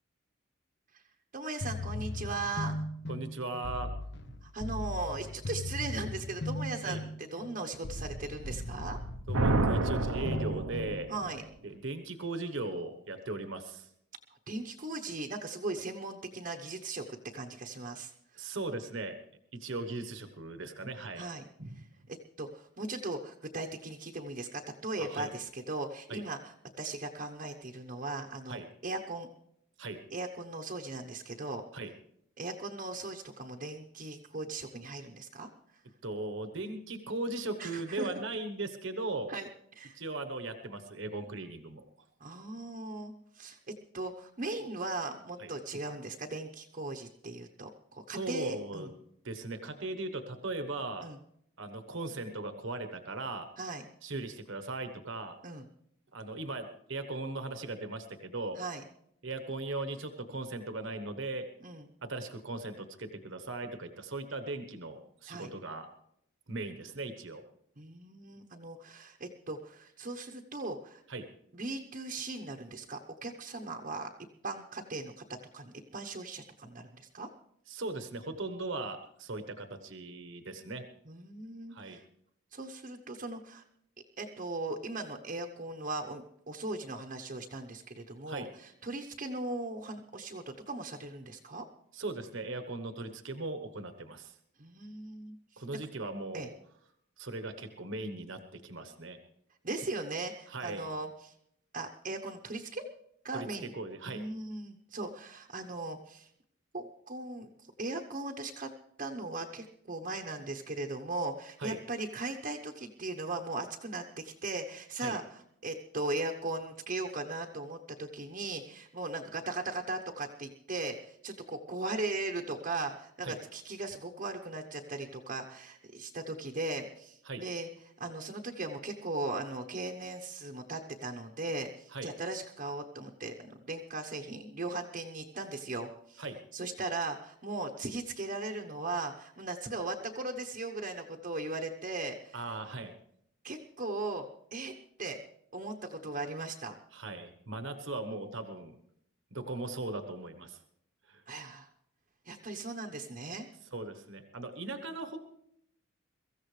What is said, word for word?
ともやさん、こんにちは。こんにちは。あの、ちょっと失礼なんですけど、ともやさんっはい。てどんなお仕事されてるんですか？と僕、一応自営業で、はい。で電気工事業をやっております。電気工事、なんかすごい専門的な技術職って感じがします。そうですね。一応技術職ですかね。はい。はい。えっと、もうちょっと具体的に聞いてもいいですか？例あ、えばですはい。けど、今はい。私が考えているのは、あの、はい。エアコン、はい。エアコンのお掃除なんですけど、はい。エアコンのお掃除とかも電気工事職に入るんですか？えっと、電気工事職ではないんですけど、はい。一応あの、やってます。エアコンクリーニングも。ああ、えっと、メインはもっとはい。違うんですか？電気工事っていうと、こう、家庭、うそん、うですね。家庭で言うと、例えば、うん、あの、コンセントが壊れたから、はい、修理してくださいとか、うん、あの、今、エアコンの話が出ましたけど、はい、エアコン用にちょっとコンセントがないので、うん、新しくコンセントをつけてくださいとかいった、そういった電気の仕はい。事がメインですね、一応。うーん、あの、えっと、そうすると、はい。ビーツーシー になるんですか？お客様は一般家庭の方とか、一般消費者とかになるんですか？そうですね。ほとんどはそういった形ですね。うーん、はい。そうすると、その、いえっと、今のエアコンはお、お掃除の話をしたんですけれども、はい。取り付けのおはお仕事とかもされるんですか？そうですね。エアコンの取り付けも行ってます。うーん。このなんか、時期はもう、ええ。それが結構メインになってきますね。ですよね。はい。あの、あ、エアコンの取り付けが取りメイン。付け工事。うはい。ーん。そう。あの、ここエアコン私買ったのは結構前なんですけれども、やっぱはい。り買いたい時っていうのはもう暑くなってきて、はい。さあ、えっと、エアコンつけようかなと思った時に、もうなんかガタガタガタとかって言って、ちょっとこう壊れるとか、なんか効はい。きがすごく悪くなっちゃったりとかした時で、はい。で、あの、その時はもう結構、あの、経年数も経ってたので、じゃあはい。新しく買おうと思って、あの、電化製品、量販店に行ったんですよ。はい。そしたら、もう次つけられるのは、もう夏が終わった頃ですよぐらいなことを言われて、ああ、はい。結構、えって思ったことがありました。はい。真夏はもう多分、どこもそうだと思います。ああ、やっぱりそうなんですね。そうですね。あの、田舎の方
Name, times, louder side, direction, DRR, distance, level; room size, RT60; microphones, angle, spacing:
voice 1, 1.3-2.7 4.4-9.0 11.1-11.4 14.5-18.5 21.2-21.4 21.7-29.3 30.1-31.6 32.4-35.5 37.6-38.2 39.3-39.5 39.7-40.0 42.2-43.6 43.9-48.9 51.0-51.2 53.6-53.8 55.4-55.6 58.6-58.8 61.6-61.9 65.2-65.5 67.8-71.0 71.5-74.1 74.4-75.2 75.5-77.3 81.1-82.0 82.5-83.6 84.2-91.7 94.6-95.6 96.3-96.5 99.6-101.3 101.7-102.8 103.2-103.7 104.0-106.3 106.7-108.7 109.0-127.7 128.0-136.2 136.5-142.4 143.4-144.7 145.0-145.2 145.5-146.7 151.3-151.7 152.2-153.5, right 2 dB, 40° right, 2 dB, 1.0 m, -38 dB
sound 1, 1.6-11.4, left 2 dB, 55° left, 0.9 m, -38 dB
voice 2, 3.1-3.9 6.8-7.0 9.3-11.1 11.6-13.9 18.4-19.2 19.6-21.3 21.6-21.8 25.0-25.3 26.1-26.2 28.5-28.7 29.8-30.0 31.7-31.9 36.0-39.3 39.9-41.8 45.4-45.5 48.1-48.9 49.2-51.1 51.6-53.5 54.0-55.4 56.1-58.6 59.2-61.4 62.0-65.9 66.5-67.4 71.1-71.3 77.7-80.9 81.7-82.0 88.3-88.5 91.9-94.4 95.6-96.5 97.2-99.2 100.5-100.9 103.3-104.2 111.6-111.8 115.0-115.2 123.2-123.4 127.2-127.4 131.9-132.1 136.2-136.4 142.3-142.9 146.9-148.8 149.3-150.6 151.1-151.2 153.7-155.2, right 2 dB, 65° right, 8 dB, 1.1 m, -38 dB
sound 2, 9.3-11.3, right 2 dB, 90° right, 0.9 m, -29 dB
23.5 x 14.5 x 3.3 m, 0.73 s
head